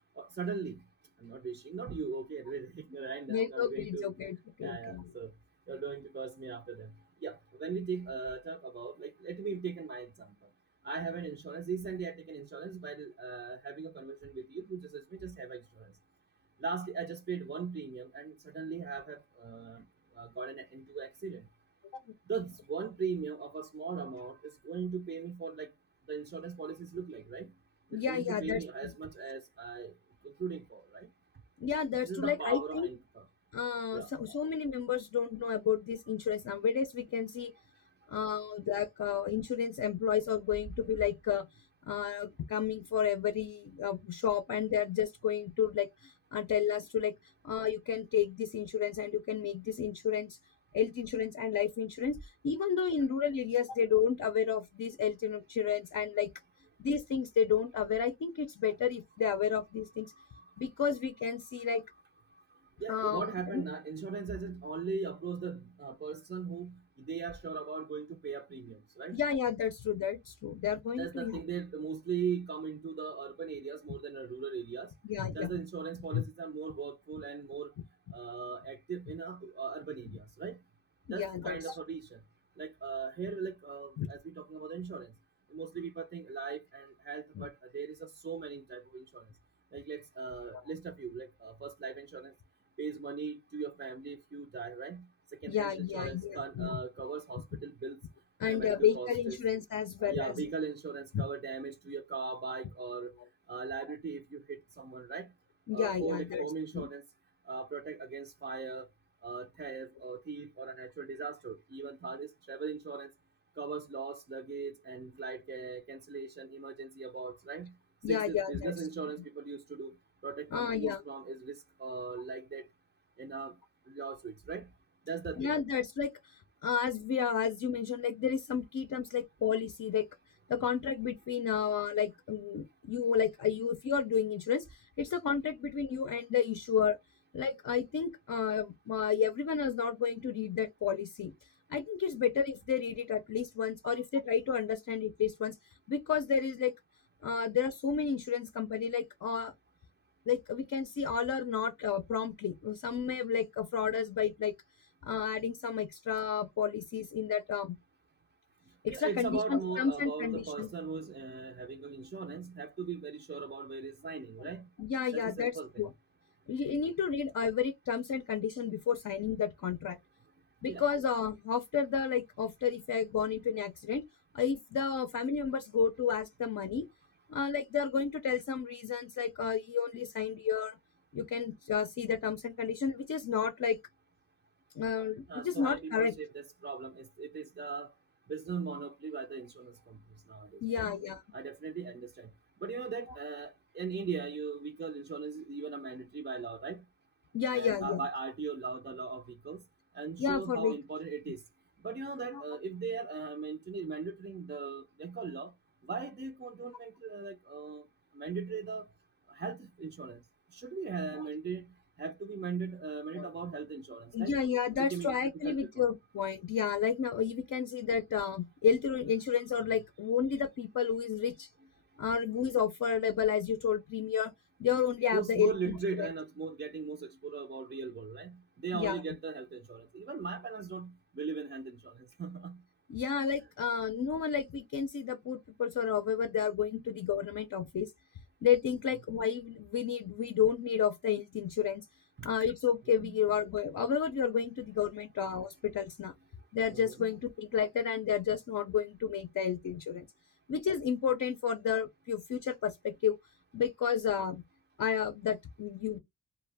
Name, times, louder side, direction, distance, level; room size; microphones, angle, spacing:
voice 1, 0.2-0.8 1.2-4.1 4.6-5.3 5.7-6.9 7.2-10.3 10.8-15.9 16.6-19.9 20.1-21.4 22.3-25.7 26.1-27.5 27.9-29.9 30.2-31.1 32.0-33.2 33.9-34.1 60.2-60.4 60.8-60.9 61.5-61.6 62.8-69.2 71.0-74.9 75.3-77.7 78.1-80.6 81.1-82.2 82.6-85.1 85.5-89.2 89.7-92.3 92.8-95.1 95.4-98.0 98.4-99.4 100.0-103.1 103.5-105.3 105.7-107.0 107.5-108.9 109.2-113.1 113.6-117.7 118.1-119.9 120.2-122.7 123.2-123.6 123.9-124.7 125.1-125.5 143.8-144.0 158.9-164.7 165.1-165.9 170.7-170.9 185.3-187.9 188.3-190.0 190.3-191.0 191.3-192.3 192.6-196.8 197.5-199.6 199.9-201.4 201.8-205.5 205.8-207.8 208.1-208.9 209.3-210.2 210.5-211.7 212.0-214.4 214.8-215.1 215.4-215.8 225.1-232.6 242.2-242.3 243.0-243.1 246.7-247.1, right 5 dB, 30° right, 0.4 m, -39 dB
voice 2, 3.3-5.1 21.9-22.1 27.9-28.9 31.6-32.9 33.5-37.5 38.1-41.5 41.9-47.1 47.4-50.4 50.7-56.3 56.8-60.1 60.6-61.8 62.9-63.3 63.5-63.6 69.1-71.4 75.0-75.5 76.1-76.2 81.1-81.6 84.0-84.1 87.4-87.5 95.5-96.8 98.4-100.5 101.1-101.2 105.7-106.5 106.7-106.9 118.0-118.9 120.5-121.0 125.4-130.1 130.5-137.0 137.3-141.3 141.7-145.6 145.9-146.7 147.2-149.5 150.3-154.5 155.0-157.8 158.8-160.7 164.8-165.5 165.8-165.9 166.5-170.0 170.6-174.0 174.3-176.8 177.3-180.8 181.1-183.8 184.8-186.1 190.6-191.2 197.3-198.0 200.2-200.7 202.3-202.4 213.2-213.3 214.1-221.5 222.0-224.3 224.6-226.1 228.7-229.0 232.9-237.9 238.4-241.8 242.2-246.1 246.5-250.1 250.5-253.2 253.5-254.4 254.8-256.0, left 8 dB, 55° left, 0.5 m, -31 dB
2.1 x 2.1 x 3.3 m
cardioid pair, 55°, 37 cm